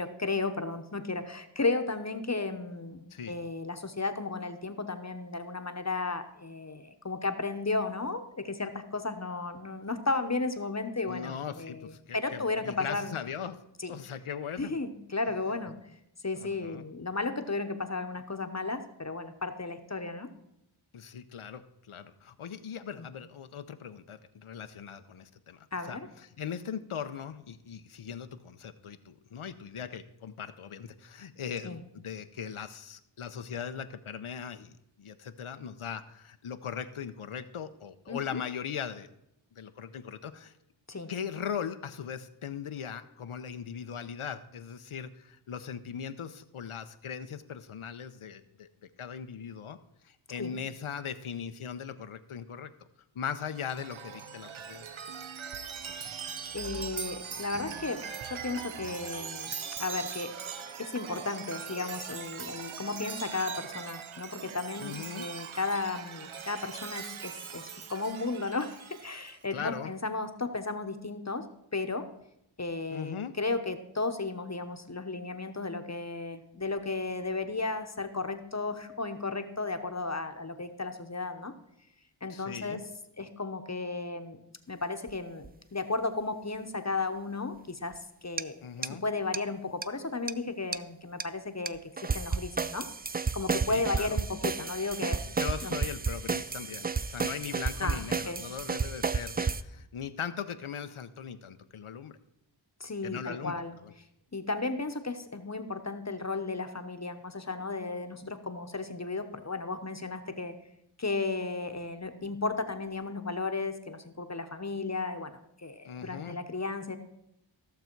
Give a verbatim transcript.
creo, perdón, no quiero, creo también que mm, Sí, eh, la sociedad como con el tiempo también de alguna manera eh, como que aprendió, ¿no? De que ciertas cosas no, no, no estaban bien en su momento y bueno, no, sí, pues, eh, que pero que tuvieron que y gracias a pasar, Dios, o sí, sea, qué bueno. claro que bueno, sí, Ajá. sí, lo malo es que tuvieron que pasar algunas cosas malas, pero bueno, es parte de la historia, ¿no? Sí, claro, claro. Oye, y a ver, a ver, o otra pregunta relacionada con este tema. A O ver, sea, en este entorno, y y siguiendo tu concepto y tu, ¿no? Y tu idea que comparto, obviamente, eh, sí, de que las la sociedad es la que permea y y etcétera, nos da lo correcto e incorrecto, o o la ujú, mayoría de de lo correcto e incorrecto. sí, ¿Qué rol, a su vez, tendría como la individualidad? Es decir, los sentimientos o las creencias personales de de de cada individuo en sí. esa definición de lo correcto e incorrecto, más allá de lo que dicte la sociedad. Eh, la verdad es que yo pienso que, a ver, que es importante, digamos, el, el cómo piensa cada persona, ¿no? Porque también Ujú, eh, cada, cada persona es, es- es como un mundo, ¿no? Eh, todos claro. pensamos, todos pensamos distintos, pero Ujú, eh, creo que todos seguimos, digamos, los lineamientos de lo que, de lo que debería ser correcto o incorrecto de acuerdo a, a lo que dicta la sociedad, ¿no? sí, Entonces, es como que me parece que de acuerdo a cómo piensa cada uno, quizás que ujú, puede variar un poco. Por eso también dije que, que me parece que, que existen los grises, ¿no? Como que sí, puede variar un claro. poquito, no digo que... Yo No. soy el progre también. O sea, no hay ni blanco ni Ah, ok. negro, todo debe de ser ni tanto que queme el santo, ni tanto que lo alumbre, que Sí, no lo tal alumbre, cual. perdón. Y también pienso que es, es muy importante el rol de la familia, más allá, ¿no? de, de nosotros como seres individuos, porque bueno, vos mencionaste que, que eh, no- importa también, digamos, los valores que nos inculca la familia, y bueno, eh, durante Ujú, la crianza.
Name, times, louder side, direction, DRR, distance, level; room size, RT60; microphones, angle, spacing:
voice 1, 0.0-13.2 13.8-13.9 14.6-15.8 16.2-20.3 23.0-23.1 25.7-26.1 31.6-31.8 38.1-38.4 40.9-41.1 50.4-50.5 55.9-56.2 56.5-59.5 59.8-60.4 60.8-71.4 71.7-72.1 72.6-81.5 82.2-82.8 83.2-84.4 84.7-92.9 93.3-95.2 95.6-95.7 97.8-98.4 102.8-103.8 104.3-110.6 111.0-117.0, left 3 dB, 35° left, 8 dB, 0.9 m, -34 dB
voice 2, 11.0-13.6 13.9-14.8 16.4-16.8 20.9-39.1 39.5-40.5 41.1-48.7 49.0-49.8 50.0-52.7 53.1-54.9 64.8-65.2 69.5-69.9 72.9-73.3 82.3-82.8 88.6-89.0 93.7-94.2 95.3-102.2 103.0-103.9 115.8-116.4, left 7 dB, 90° left, 10 dB, 0.7 m, -39 dB
Chime, 53.5-69.4, right 7 dB, 70° right, 0.8 m, -41 dB
sound 1, 85.1-85.2 85.4-85.5 88.4-88.5 88.8-88.9 89.3-89.4 89.8-89.9 90.3-90.4 90.7-90.8 91.2-91.3 91.7-91.8 92.0-99.6, right 5 dB, 20° right, 0.3 m, -32 dB
15.0 x 6.8 x 4.5 m, 0.82 s
wide cardioid pair, 45°, 49 cm